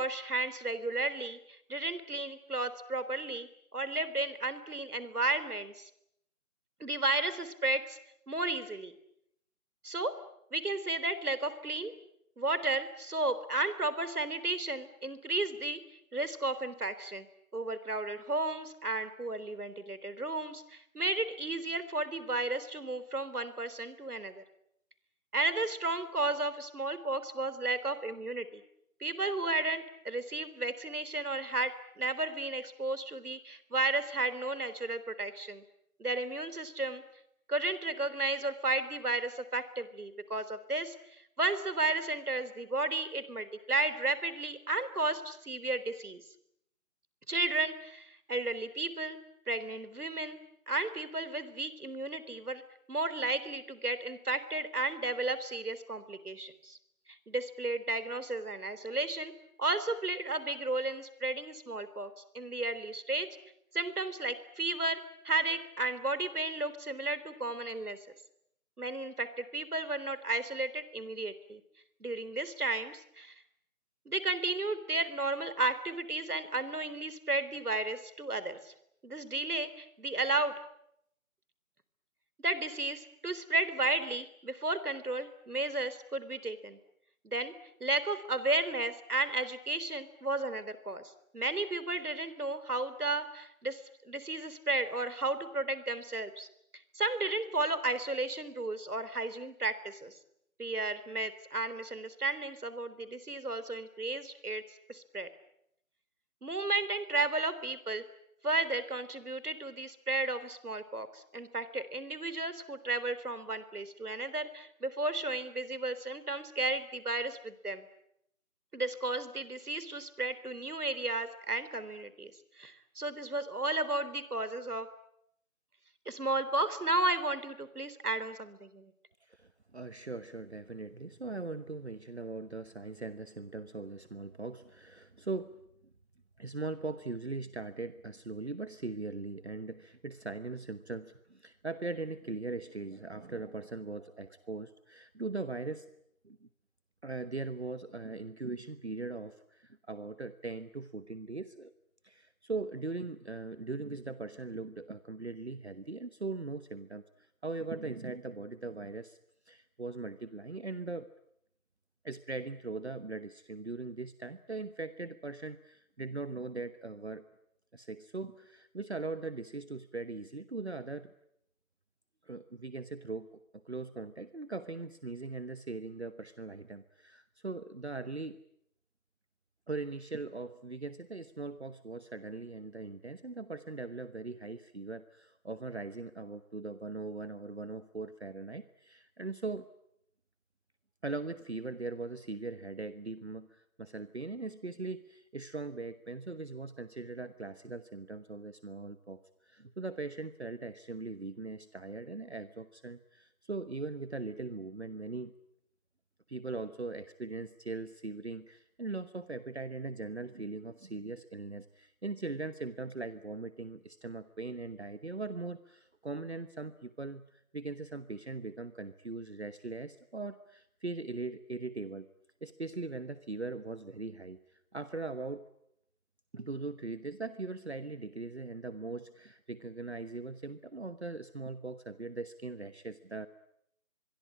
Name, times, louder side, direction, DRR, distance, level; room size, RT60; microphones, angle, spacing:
voice 1, 0.0-5.9 6.8-8.0 8.3-8.9 9.8-10.1 10.5-11.9 12.4-15.8 16.1-17.3 17.5-24.4 25.3-28.6 29.0-35.6 36.0-37.0 37.5-40.9 41.4-46.2 47.3-49.2 49.5-50.4 50.7-52.6 52.9-56.8 57.3-59.3 59.6-63.3 63.7-68.0 68.8-71.6 72.0-73.3 74.1-78.7 79.0-80.5 82.4-86.8 87.2-87.5 87.8-91.0 91.3-96.5 96.9-100.2 100.6-104.6 104.9-105.3 106.4-108.0 108.4-117.9 118.7-122.3 122.6-124.9 126.1-128.9, right 2 dB, 85° right, 14 dB, 3.8 m, -33 dB
voice 2, 129.2-135.6 136.4-145.8 146.2-146.5 147.0-151.7 152.0-159.2 159.5-161.1 162.0-167.2 167.7-171.1 172.2-173.3 173.6-178.4 179.7-189.7 191.0-205.3 206.3-222.1 222.4-224.4 224.7-225.4 226.3-233.3, right 3 dB, 45° right, 13 dB, 1.2 m, -40 dB
26.0 x 22.0 x 9.9 m, 0.74 s
figure-of-eight pair, 175°, 44 cm